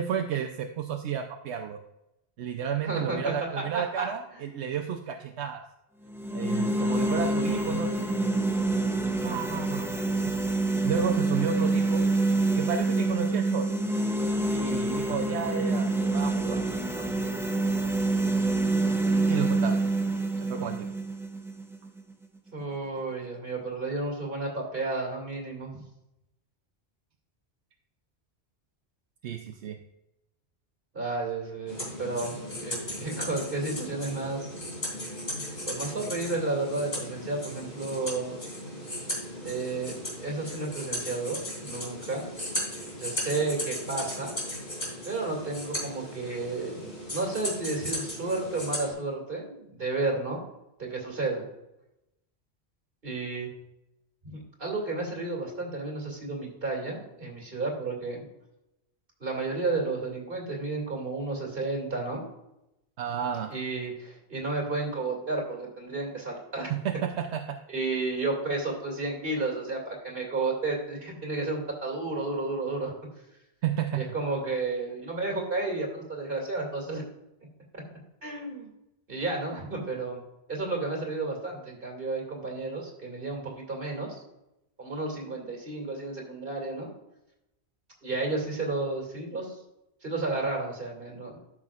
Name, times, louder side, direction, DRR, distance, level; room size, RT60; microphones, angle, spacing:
voice 1, 0.0-1.8 2.4-5.6 6.3-8.0 9.2-10.0 10.8-12.0 12.6-13.8 14.5-15.9 16.1-17.1 19.3-19.8 20.4-20.9 29.2-29.8 63.0-63.5 66.7-67.6 73.6-74.0, right 8 dB, 85° right, 4 dB, 0.9 m, -32 dB
voice 2, 2.8-3.3 3.7-4.1 4.3-4.4 22.5-25.8 30.9-32.3 32.6-34.4 35.7-38.4 39.4-42.3 43.0-44.3 45.1-50.4 50.8-51.5 53.0-53.5 54.2-58.2 59.2-62.3 63.5-66.7 67.7-72.9 73.9-77.0 78.2-78.7 79.1-80.2 80.5-84.2 84.8-86.9 88.0-89.6 90.0-91.4, right 3 dB, 55° right, -1 dB, 2.6 m, -32 dB
sound 1, 6.1-22.1, right 2 dB, 5° right, 0.6 m, -27 dB
sound 2, 31.7-48.9, left 1 dB, 45° left, 3.7 m, -36 dB
13.0 x 6.2 x 2.4 m, 0.88 s
omnidirectional pair, 1.1 m